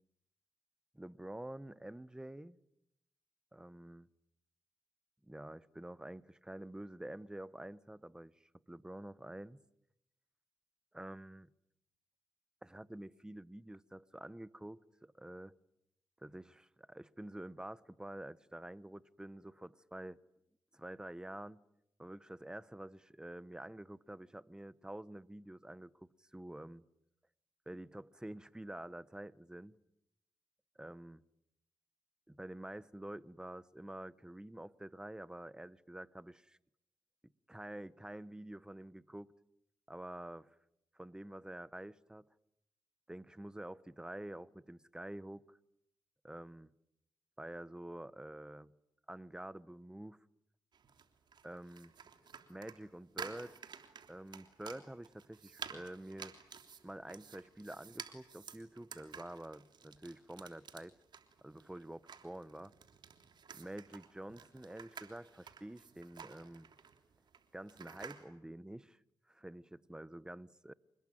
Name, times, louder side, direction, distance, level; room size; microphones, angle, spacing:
voice 1, 0.9-2.6 3.5-4.1 5.2-9.6 10.9-11.5 12.6-15.6 16.2-20.2 20.7-21.6 22.0-26.8 27.7-29.8 30.8-31.2 32.3-36.6 37.5-39.3 39.9-40.5 40.9-42.3 43.1-45.6 46.2-46.7 47.4-48.7 49.1-50.2 51.4-51.9 52.5-53.6 54.1-56.3 56.8-60.9 61.4-62.7 63.5-66.7 67.5-69.0 69.3-70.7, right 1 dB, 10° right, 1.0 m, -48 dB
sound 1, 50.7-68.2, right 6 dB, 65° right, 3.3 m, -52 dB
27.5 x 20.5 x 9.1 m
cardioid pair, 60°, 8 cm